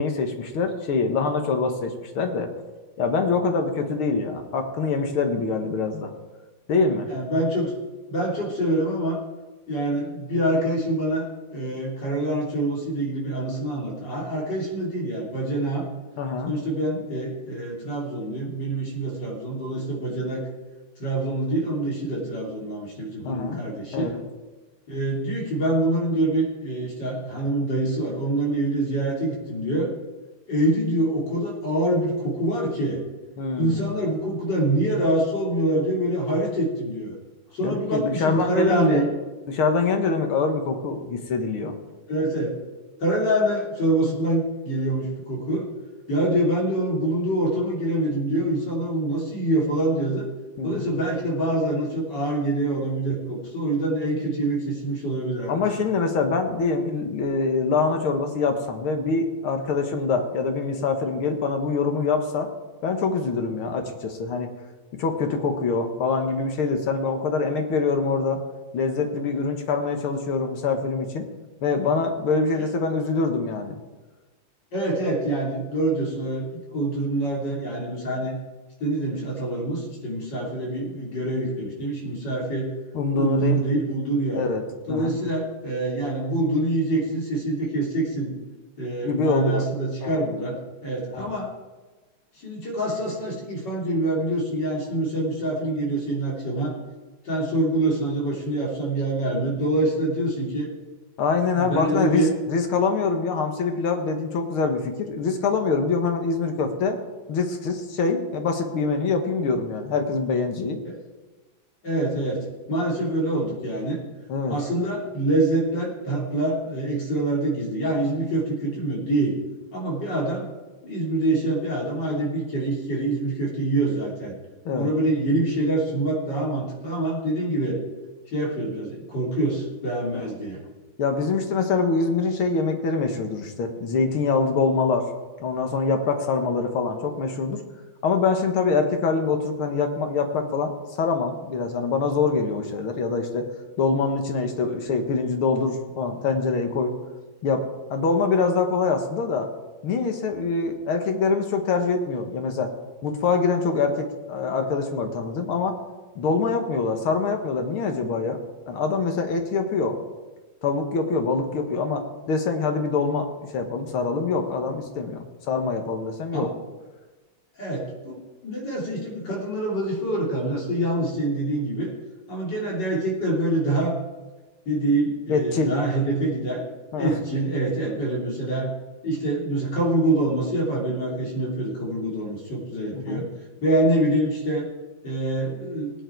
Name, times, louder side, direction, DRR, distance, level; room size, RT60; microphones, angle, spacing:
voice 1, 0.0-2.5 3.0-6.1 6.7-7.1 16.2-16.5 23.3-23.6 23.9-24.2 33.4-33.9 37.6-39.1 39.5-41.7 50.6-50.8 55.5-62.5 62.8-64.5 64.9-68.4 68.7-71.2 71.6-73.8 82.9-83.6 84.4-84.6 84.9-85.2 89.0-89.6 90.0-90.2 91.1-91.3 101.2-102.2 102.5-107.0 107.3-110.8 114.3-114.6 124.7-124.9 130.1-130.2 131.0-135.1 135.4-137.6 138.0-143.5 143.8-146.9 147.4-149.5 149.8-152.7 153.0-155.7 156.2-158.4 158.7-160.0 160.6-166.5 175.3-175.7 176.9-177.1 182.9-183.2, left 4 dB, 90° left, 5 dB, 2.3 m, -24 dB
voice 2, 7.1-7.7 8.1-9.2 9.7-15.9 16.5-20.4 21.0-24.1 24.9-29.9 30.5-33.0 33.6-37.1 37.5-39.1 42.1-42.5 43.0-45.7 46.1-50.3 50.6-55.5 72.6-72.7 74.7-78.3 78.8-82.7 83.2-84.4 84.9-88.3 88.8-91.5 92.4-96.7 97.2-100.7 101.6-102.3 110.8-111.0 111.8-114.0 114.5-119.4 119.7-120.5 120.8-124.3 124.7-127.8 128.3-130.6 166.3-166.5 167.6-171.9 172.3-174.0 174.7-176.6 177.0-178.7 179.0-183.2 183.6-184.7 185.0-185.9, right 1 dB, 55° left, -3 dB, 3.9 m, -25 dB
19.0 x 9.4 x 4.6 m, 1.2 s
omnidirectional pair, 2.3 m